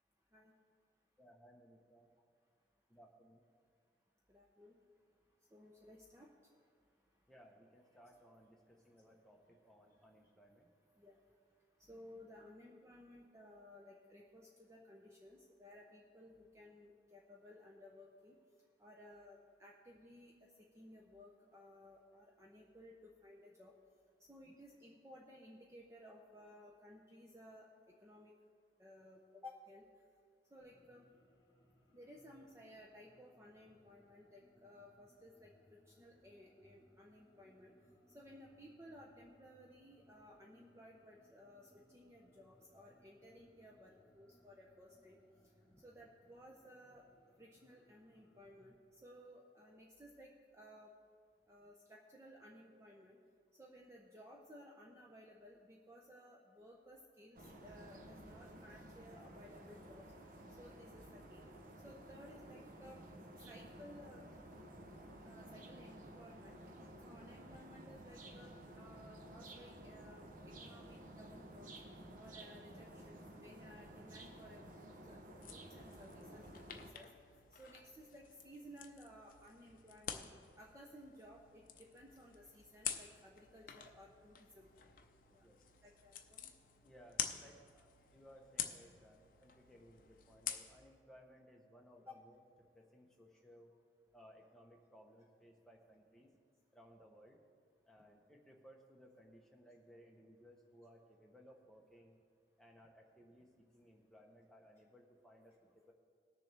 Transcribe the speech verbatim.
Hi, Yeah, hi Melissa. Good afternoon. good afternoon. So, should I start? Yeah, we can start on discussing our topic on unemployment. Yeah. So, the unemployment uh, like refers to the conditions where people who can capable and are working or uh, actively uh, seeking a work uh, are unable to find a job. So, it is important indicator of uh, country's uh, economic uh, health. So, like. Uh, there is some si- uh, type of unemployment like uh, first is like frictional a- a- unemployment. So when uh, people are temporarily uh, unemployed but uh, switching at jobs or entering a workforce for a first time, so that was uh, frictional unemployment. So uh, next is like uh, uh, structural unemployment. So when the jobs are unavailable because uh, worker skills uh, does not match uh, available jobs. So this is again. So third is like uh, cycle uh, uh, cycle employment. So unemployment is like uh, uh, caused by uh, economic downturns or uh, rejections when uh, demand for a goods, uh, goods and services decreases. So next is like seasonal uh, unemployment occurs in job. It depends on the season, like agriculture or tourism. Yeah, Yes. like that one. Yeah, like you are saying right, I completely agree with your point. Like unemployment is one of the most pressing socio uh, economic problems faced by countries around the world, and it refers to the condition like where individuals who are capable of working and are actively seeking employment are unable to find a suitable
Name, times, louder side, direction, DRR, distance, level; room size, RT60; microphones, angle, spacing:
voice 1, 1.2-2.1 2.9-3.4 7.3-10.7 24.4-24.5 45.7-45.8 85.4-85.7 86.8-92.4 92.7-93.7 94.1-96.3 96.7-97.4 97.9-102.2 102.6-105.9, equal, 5° left, 0 dB, 1.0 m, -62 dB
voice 2, 4.3-4.8 5.5-6.5 11.0-11.2 11.8-18.4 18.8-23.7 24.3-28.3 28.8-29.9 30.5-31.1 31.9-37.7 38.1-45.2 45.8-47.0 47.4-50.9 51.5-53.2 53.6-60.1 60.6-61.5 61.8-63.0 63.4-64.2 65.2-66.5 67.0-71.8 72.1-77.1 77.5-80.3 80.6-84.7 85.3-85.4 85.8-86.5 91.9-92.1 98.0-98.1, equal, 15° right, -1 dB, 0.7 m, -58 dB
sound 1, 30.6-48.7, equal, 20° left, 1.4 m, -71 dB
sound 2, 57.3-76.9, right 1 dB, 45° right, 0.8 m, -54 dB
sound 3, 75.4-90.8, left 9 dB, 50° left, 0.6 m, -48 dB
19.5 x 6.8 x 3.4 m, 2.1 s
head